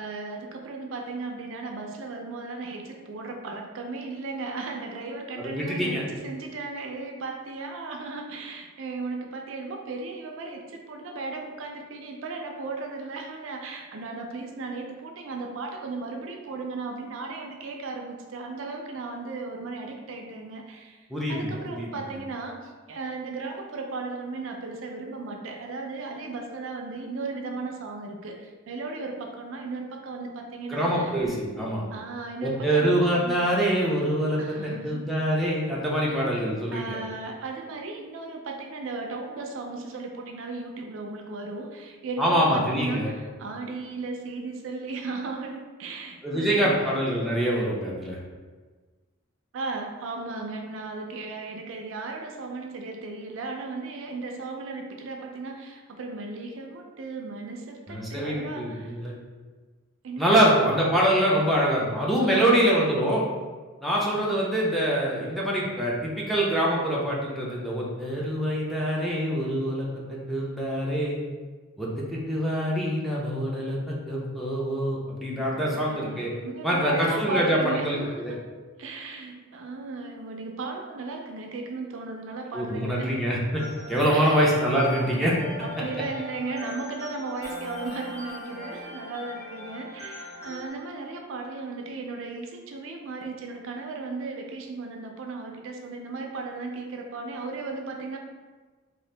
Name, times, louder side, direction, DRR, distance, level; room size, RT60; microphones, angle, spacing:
voice 1, 0.0-31.1 31.9-33.4 34.4-35.0 36.1-36.2 36.7-46.9 49.5-59.0 60.0-60.3 62.0-62.8 75.5-78.4 78.8-83.2 84.1-84.5 85.6-98.2, right 3 dB, 70° right, 2 dB, 0.4 m, -36 dB
voice 2, 5.4-6.0 21.1-21.9 30.7-31.8 32.4-37.0 42.2-43.1 46.2-48.2 57.9-59.1 60.2-63.2 63.8-71.2 71.8-76.3 76.6-78.3 82.5-83.6 83.9-85.4, equal, ahead, -5 dB, 0.5 m, -25 dB
sound 1, 83.6-90.7, left 1 dB, 30° left, 0.9 m, -40 dB
2.7 x 2.4 x 3.2 m, 1.4 s
head